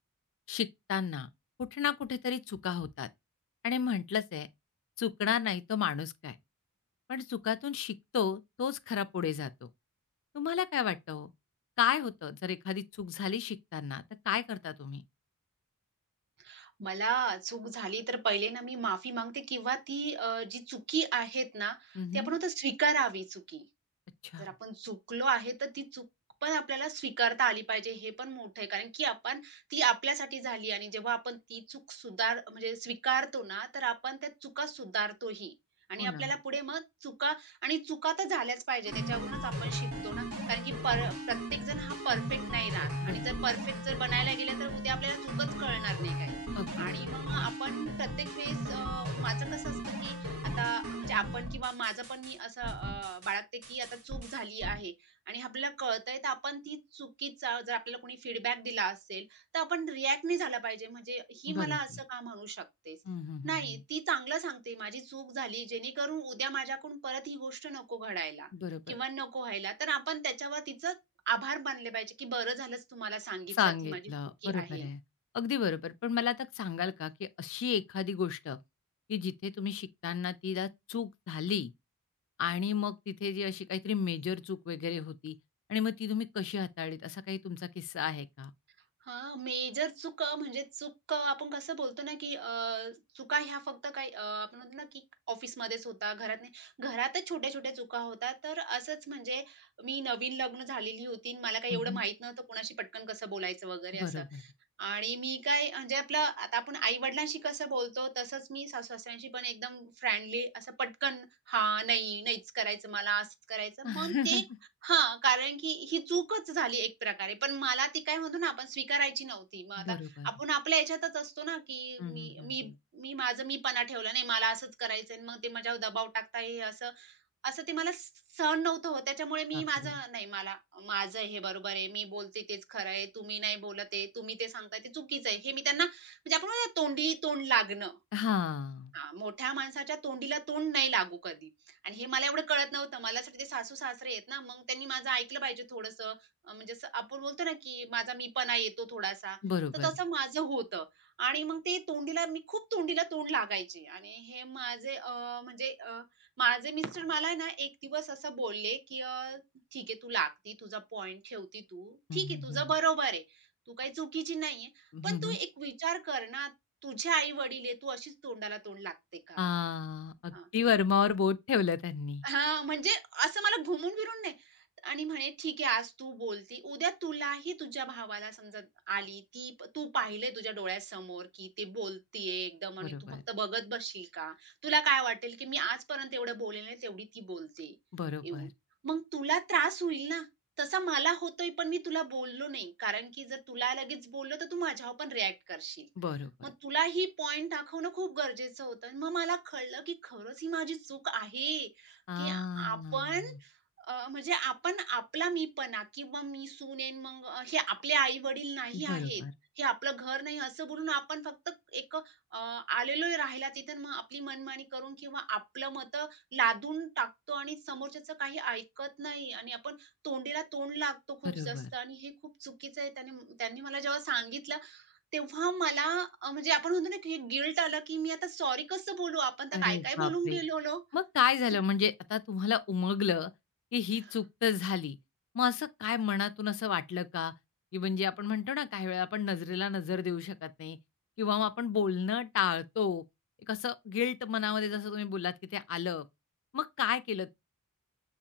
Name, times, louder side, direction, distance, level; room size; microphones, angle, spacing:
voice 1, 0.5-1.3 1.6-3.1 3.6-4.5 5.0-6.4 7.1-9.7 10.3-11.3 11.8-15.0 21.9-22.4 24.2-24.5 36.0-36.3 43.0-43.5 46.6-47.1 61.5-62.0 63.1-63.8 68.5-69.0 73.6-75.0 75.3-78.6 79.1-81.7 82.4-85.4 85.7-88.5 101.7-102.0 103.9-104.4 113.8-114.4 119.8-120.3 122.0-122.7 129.5-130.0 138.1-138.9 149.4-149.9 162.1-162.7 164.9-165.4 169.4-172.2 182.8-183.2 187.9-188.5 196.0-196.3 202.1-203.4 208.7-209.3 221.2-221.7 229.5-230.4 230.9-233.3 233.7-235.0 235.3-237.3 237.7-240.8 241.2-243.0 243.5-246.1 246.5-247.3, left 8 dB, 60° left, 0.3 m, -32 dB
voice 2, 16.4-23.6 24.4-26.0 26.4-35.5 35.9-46.4 46.8-54.9 55.3-63.0 63.4-68.5 68.9-71.0 71.3-73.6 73.9-74.0 74.4-74.9 89.1-94.9 95.3-104.2 104.8-114.4 114.8-120.0 120.2-127.1 127.4-128.1 128.3-138.0 138.9-141.5 141.8-146.1 146.5-149.4 149.8-150.8 151.2-156.0 156.4-159.4 159.7-163.2 163.8-164.7 165.0-166.5 166.8-168.9 169.3-169.5 170.3-170.4 172.2-174.3 174.8-182.9 183.3-187.7 188.2-188.5 188.8-190.3 190.6-195.9 196.4-203.3 203.9-209.2 209.6-211.4 211.7-212.0 212.3-222.1 222.4-224.8 225.1-230.8, right 6 dB, 50° right, 0.5 m, -34 dB
sound 1, 38.9-52.3 52.6-53.3 53.6-54.8, equal, 85° right, 1.3 m, -37 dB
6.8 x 2.4 x 2.7 m
head